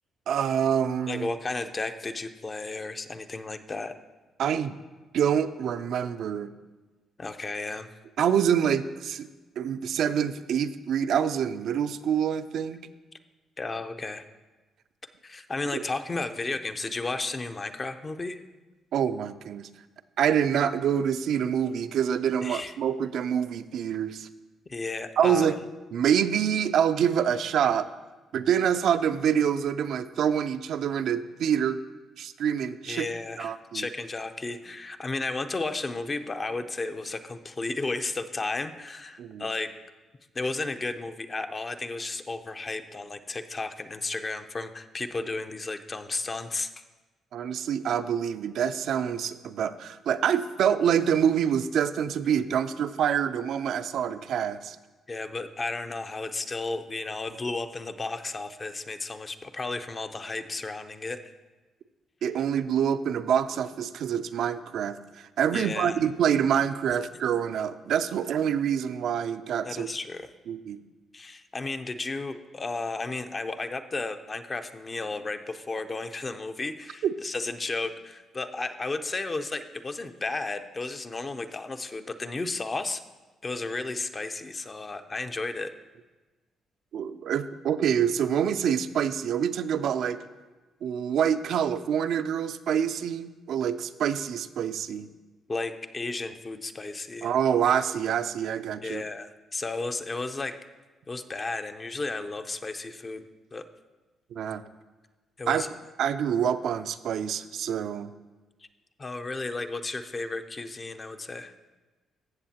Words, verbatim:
Like, Um what kind of deck did you play or s anything like that? I don't remember. Okay, yeah. I was in, like, s um, seventh, eighth grade. I was in middle school, I think. Yeah, okay. I mean, like, talking about video games, did you watch the new Minecraft movie? Oh my goodness. I did not go to see the movie 'cause I didn't want smoke with the movie theaters. Yeah, I was like, um "Maybe I'll give it a shot," but then I saw the videos of them, like, throwing each other in the theater screaming chicken Yeah, jockey. Chicken Jockey. I mean, I went to watch the movie, but I would say it was a complete waste of time. Mhm. Like, it wasn't a good movie at all. I think it was just overhyped on, like, TikTok and Instagram from people doing these, like, dumb stunts. Honestly, I believe it. That sounds about like, I felt like the movie was destined to be a dumpster fire the moment I saw the cast. Yeah, but I don't know how it still, you know, it blew up in the box office, made so much probably from all the hype surrounding it. It only blew up in the box office 'cause it's Minecraft. Yeah. Everybody played Minecraft growing up. That's the only reason why it got That so is true. movie. I mean, did you, uh, I mean, I I got the Minecraft meal right before going to the movie, just as a joke, but I I would say it was, like, it wasn't bad. It was just normal McDonald's food, but the new sauce, it was really spicy, so, uh, I enjoyed it. If okay, so when we say spicy, are we talking about, like, white California girl spicy or, like, spicy spicy? Like, Asian food spicy. Oh, I see, I see, I got you. Yeah, so it was it was, like, it was bad, and usually I love spicy food, but Nah. it I was I grew up on spice, so Oh, really? Like, what's your favorite cuisine, I would say?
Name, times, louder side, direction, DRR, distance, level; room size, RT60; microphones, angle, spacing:
voice 1, 0.3-1.3 4.4-4.8 5.1-6.5 8.2-9.3 9.6-12.8 15.7-15.8 18.9-19.7 20.2-24.3 25.2-25.6 25.9-27.9 28.3-31.8 32.2-33.1 33.4-33.9 39.2-39.4 47.3-54.8 62.2-69.9 70.5-70.8 77.0-77.1 86.9-90.2 90.8-95.1 97.2-99.0 104.3-104.6 105.5-105.6 106.0-108.1, right 8 dB, 70° right, 10 dB, 0.4 m, -26 dB
voice 2, 1.1-3.9 7.2-7.9 13.6-14.2 15.2-18.4 22.4-22.7 24.7-25.6 32.9-39.7 40.3-46.7 55.1-61.2 65.5-66.0 67.1-67.2 69.7-70.3 71.1-83.0 83.4-85.7 95.5-97.3 98.8-100.5 101.1-103.3 103.5-103.7 105.4-105.7 109.0-111.5, left 3 dB, 30° left, 8 dB, 0.6 m, -33 dB
14.5 x 7.2 x 2.8 m, 1.2 s
cardioid pair, 90°, 0 cm